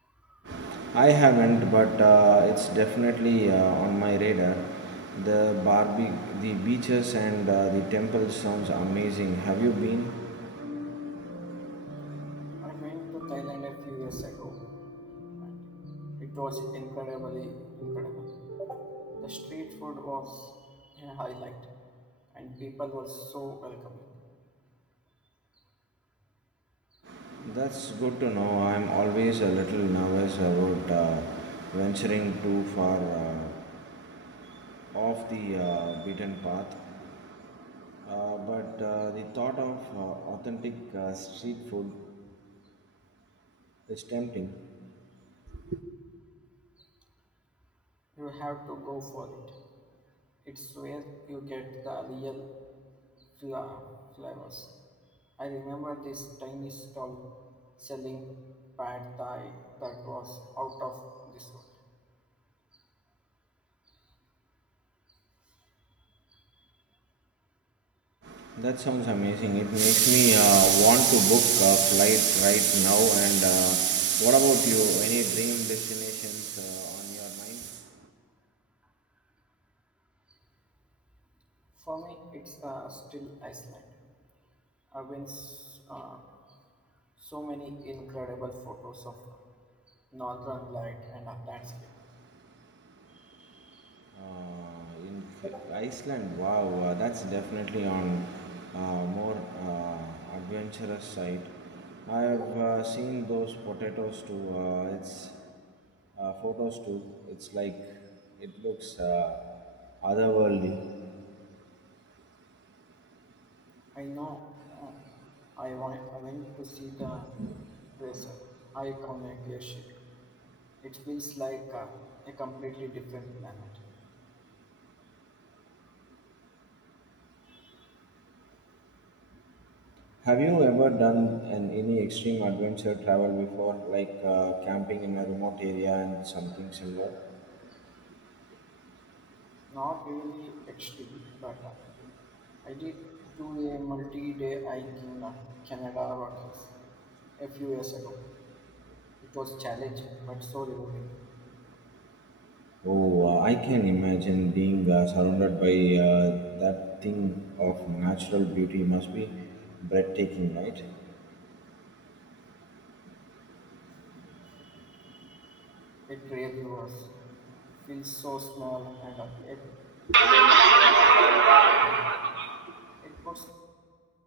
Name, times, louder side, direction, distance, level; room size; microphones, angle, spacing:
voice 1, 0.5-10.4 27.4-33.5 34.9-36.7 38.1-41.9 44.1-44.5 68.6-77.6 94.2-95.2 95.7-98.4 98.7-101.4 102.1-105.0 106.2-107.0 107.5-107.7 108.6-109.4 110.0-110.8 117.0-117.1 117.4-117.5 130.3-137.1 152.8-156.8 157.0-159.3 159.9-160.7 170.1-172.6, right 4 dB, 50° right, 1.0 m, -25 dB
sound 1, 7.7-19.6, equal, 70° right, 4.6 m, -41 dB
voice 2, 12.6-14.6 16.2-18.3 18.6-18.9 19.2-20.5 20.9-21.5 22.3-24.0 27.4-27.7 48.2-49.4 50.5-52.4 53.4-53.8 54.2-54.7 55.4-57.2 57.8-58.3 58.8-61.0 61.3-61.6 81.9-83.8 84.9-86.2 87.2-89.2 90.1-91.7 93.3-93.9 95.4-95.7 102.3-102.6 113.9-114.4 114.7-115.0 115.6-117.3 118.0-118.4 118.7-119.9 120.8-121.9 122.2-123.7 127.5-127.7 136.5-136.6 137.1-137.2 137.7-137.8 139.7-141.7 142.6-143.0 143.4-145.4 145.6-146.7 147.4-148.1 149.3-151.1 165.0-165.1 166.1-167.1 167.9-169.6 173.0-173.5, equal, 5° right, 2.5 m, -40 dB
28.5 x 20.5 x 9.9 m
head